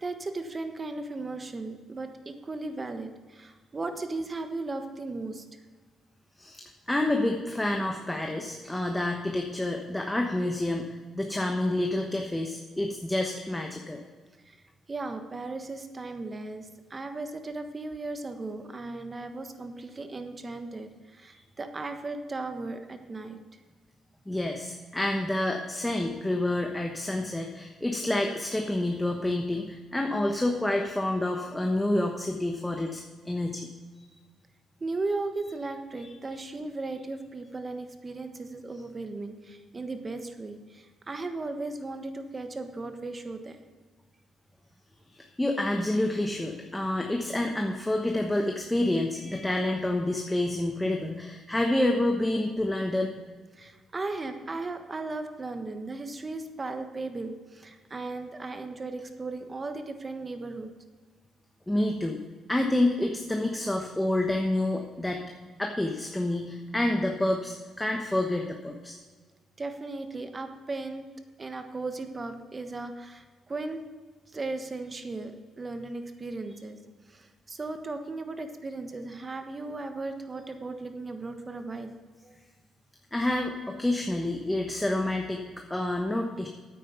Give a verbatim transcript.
That's a different kind of emotion, but equally valid. What cities have you loved the most? I'm a big fan of Paris. Uh, the architecture, the art museum, the charming little cafes. It's just magical. Yeah, Paris is timeless. I visited a few years ago and I was completely enchanted. The Eiffel Tower at night. Yes, and the Seine River at sunset. It's like stepping into a painting. I'm also quite fond of uh, New York City for its energy. New York is electric. The sheer variety of people and experiences is overwhelming in the best way. I have always wanted to catch a Broadway show there. You absolutely should. Uh, it's an unforgettable experience. The talent on display is incredible. Have you ever been to London? I have, I have, I loved London. The history is palpable, and I enjoyed exploring all the different neighborhoods. Me too. I think it's the mix of old and new that appeals to me, and the pubs, can't forget the pubs. Definitely, a pint in a cozy pub is a quintessential London experiences. So, talking about experiences, have you ever thought about living abroad for a while? I have occasionally, it's a romantic uh, note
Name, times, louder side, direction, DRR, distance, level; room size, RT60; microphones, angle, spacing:
voice 1, 0.0-5.4 14.4-14.6 14.9-23.4 34.8-43.6 53.5-60.7 69.6-71.1 71.4-73.8 74.3-76.8 77.1-81.9 82.2-82.4, right 3 dB, 30° right, 7 dB, 1.3 m, -36 dB
voice 2, 6.4-14.0 24.3-33.7 35.9-36.4 45.1-53.2 61.7-62.2 62.5-65.2 65.6-69.0 83.1-86.5, left 1 dB, 10° left, 2 dB, 1.1 m, -28 dB
9.2 x 9.1 x 5.9 m, 1.4 s
cardioid pair, 90°, 0 cm